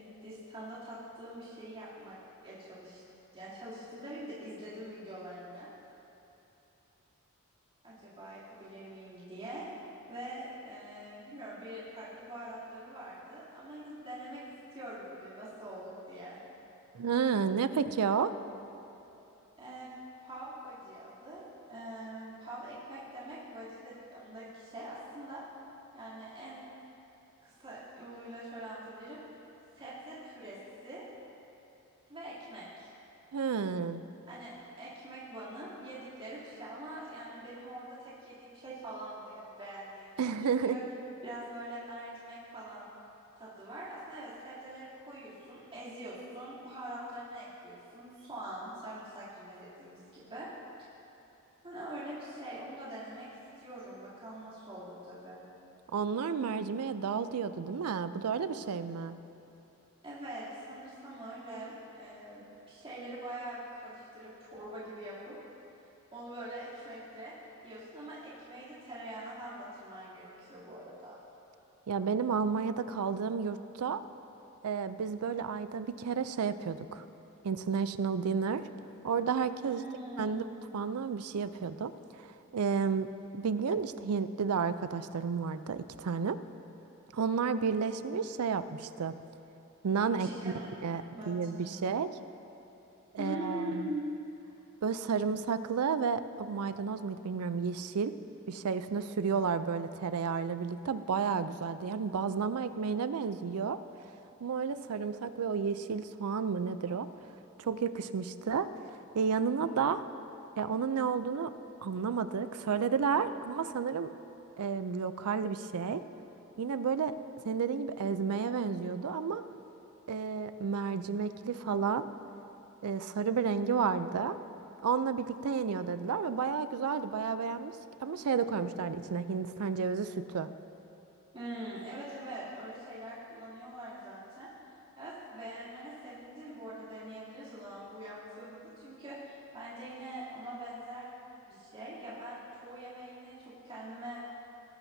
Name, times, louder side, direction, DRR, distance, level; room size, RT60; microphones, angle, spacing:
voice 1, 0.0-2.2 2.4-3.0 3.3-5.7 7.8-9.6 10.1-14.4 14.7-16.4 19.6-19.9 20.2-25.4 25.9-26.6 27.4-29.2 29.7-30.6 30.8-31.0 32.1-32.9 34.3-34.5 34.8-40.8 41.2-42.9 43.4-50.5 51.6-53.3 53.6-55.4 60.0-65.4 66.1-67.3 67.6-71.2 79.6-80.5 90.2-90.7 91.1-91.8 93.2-94.0 131.3-134.5 135.0-141.1 141.5-144.2, right 1 dB, 25° right, -11 dB, 3.0 m, -44 dB
voice 2, 16.9-18.3 33.3-34.0 40.2-40.8 55.9-59.2 71.9-74.0 74.6-77.0 77.4-78.6 79.0-79.8 80.2-80.4 80.7-81.9 82.5-83.1 83.3-86.4 87.1-89.2 89.8-90.3 90.8-92.1 93.1-93.9 94.8-98.1 98.5-103.8 104.4-107.1 107.6-108.7 109.1-110.0 110.6-111.5 111.8-114.1 114.6-116.0 116.6-117.1 117.4-119.4 120.1-122.1 122.8-124.4 124.8-127.7 128.0-130.5, right 6 dB, 80° right, 12 dB, 0.5 m, -31 dB
19.5 x 11.5 x 2.7 m, 3.0 s
head